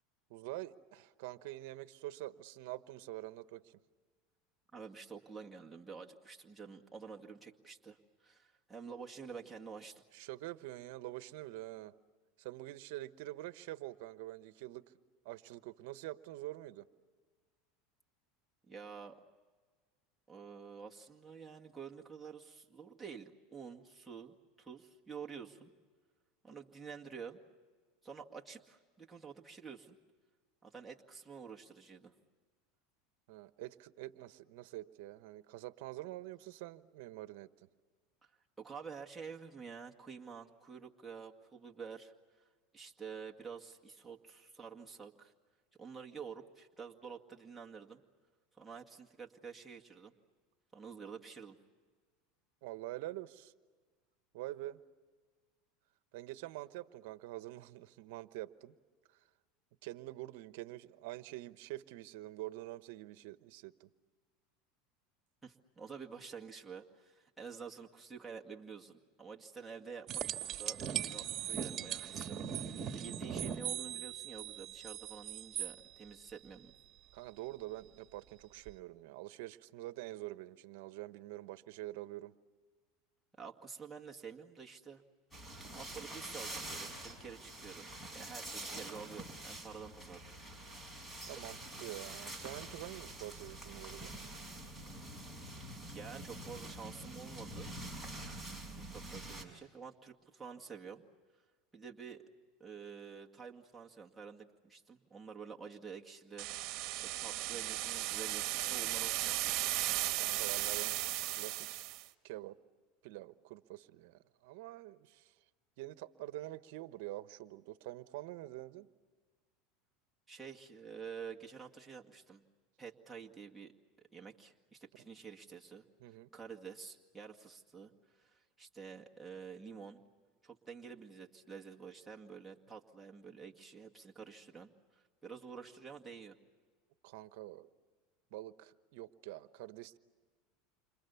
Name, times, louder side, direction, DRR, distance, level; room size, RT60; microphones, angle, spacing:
voice 1, 0.3-3.8 10.1-11.9 12.4-14.9 15.2-16.8 33.3-37.5 52.6-53.5 54.3-54.8 56.1-58.7 59.8-63.9 77.1-82.3 91.3-94.2 110.2-111.0 111.3-111.9 112.2-112.6 113.0-115.3 115.8-118.9 126.0-126.3 137.0-137.7 138.3-140.0, right 17 dB, 70° right, 13 dB, 1.1 m, -46 dB
voice 2, 4.7-10.0 18.7-19.2 20.3-25.7 26.4-27.4 28.0-30.0 30.6-32.1 38.2-38.3 38.6-42.1 42.7-45.3 45.8-48.0 48.5-50.1 50.7-51.6 65.4-76.7 83.4-85.0 85.7-90.4 95.9-97.7 98.8-101.0 101.7-102.2 102.6-106.5 107.0-109.6 120.3-122.4 122.8-123.7 124.1-125.8 126.3-130.0 130.4-136.4, right 6 dB, 10° right, -2 dB, 2.0 m, -49 dB
sound 1, 70.1-75.7 78.7-78.8, right 9 dB, 35° right, 2.1 m, -39 dB
sound 2, 85.3-99.4, right 1 dB, 10° left, 5.9 m, -46 dB
sound 3, 106.4-112.0, right 17 dB, 55° right, 1.5 m, -36 dB
29.5 x 26.5 x 7.1 m, 1.4 s
supercardioid pair, 120°, 0 cm